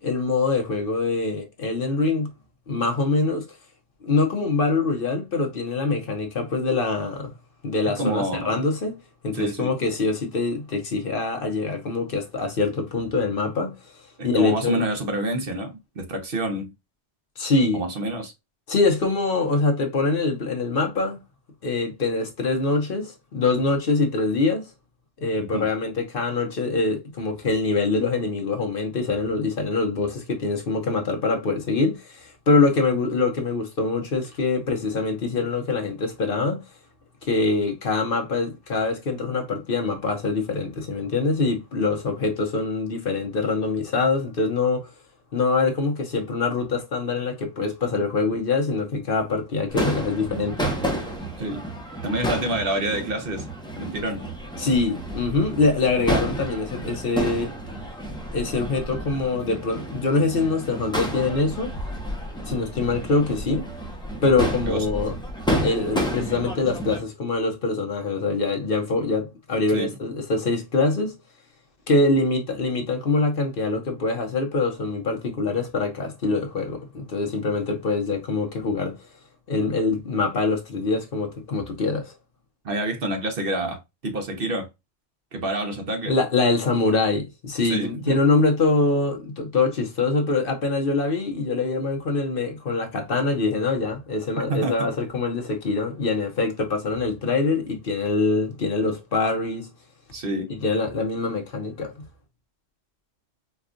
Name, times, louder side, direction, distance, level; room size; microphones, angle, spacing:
voice 1, 0.0-2.3 2.7-3.4 4.0-7.3 7.6-9.0 9.2-13.7 14.2-14.8 17.4-17.8 18.7-21.2 21.6-24.7 25.2-36.6 37.2-44.9 45.3-50.6 54.6-57.5 58.3-61.7 62.4-63.6 64.2-65.2 65.6-71.1 71.9-79.0 79.5-82.1 86.1-99.7 100.5-101.9, left 3 dB, 55° left, 1.0 m, -24 dB
voice 2, 7.8-8.6 9.3-9.7 14.2-16.7 17.7-18.3 25.4-25.7 51.4-51.6 52.0-53.5 53.8-54.3 64.6-64.8 69.7-69.9 82.6-84.7 85.3-86.1 87.7-88.2 94.5-94.9 100.1-100.5, right 1 dB, 55° right, 1.0 m, -28 dB
Crowd / Fireworks, 49.7-67.0, equal, 5° left, 0.7 m, -30 dB
4.3 x 2.3 x 2.4 m
omnidirectional pair, 1.2 m